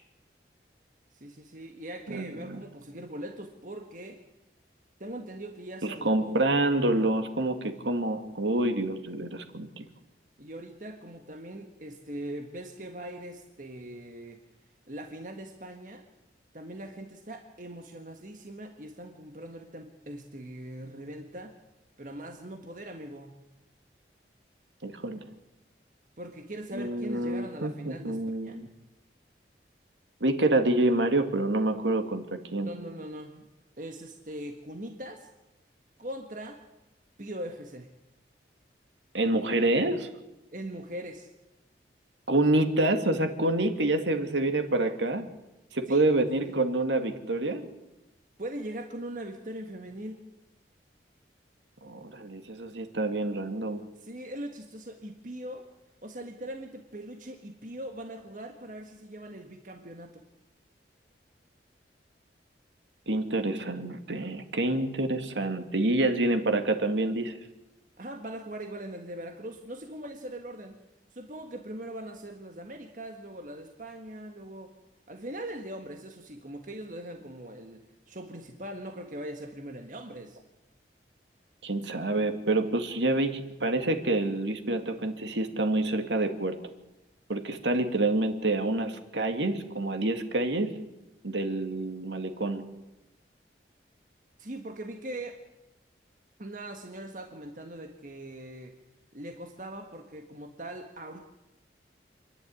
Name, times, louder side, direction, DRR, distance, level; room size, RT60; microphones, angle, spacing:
voice 1, 1.1-4.2 5.0-6.4 10.4-14.4 14.9-16.0 16.5-21.5 22.0-23.4 26.2-28.6 32.6-33.5 33.8-35.3 36.0-36.6 37.2-37.9 40.5-41.3 45.9-46.5 48.4-50.2 54.0-55.7 56.0-60.2 68.0-70.8 71.1-74.7 75.1-80.4 94.4-95.4 96.4-98.7 99.1-101.2, right 1 dB, 45° right, 4 dB, 1.7 m, -41 dB
voice 2, 2.1-2.6 6.0-9.9 24.8-25.2 26.7-28.7 30.2-32.2 32.5-32.7 39.1-40.1 42.3-45.3 45.7-47.7 51.8-53.8 63.1-67.4 81.6-86.6 87.3-90.7 91.2-92.6, right 2 dB, 85° right, 6 dB, 2.3 m, -27 dB
27.5 x 11.0 x 9.7 m, 1.0 s
head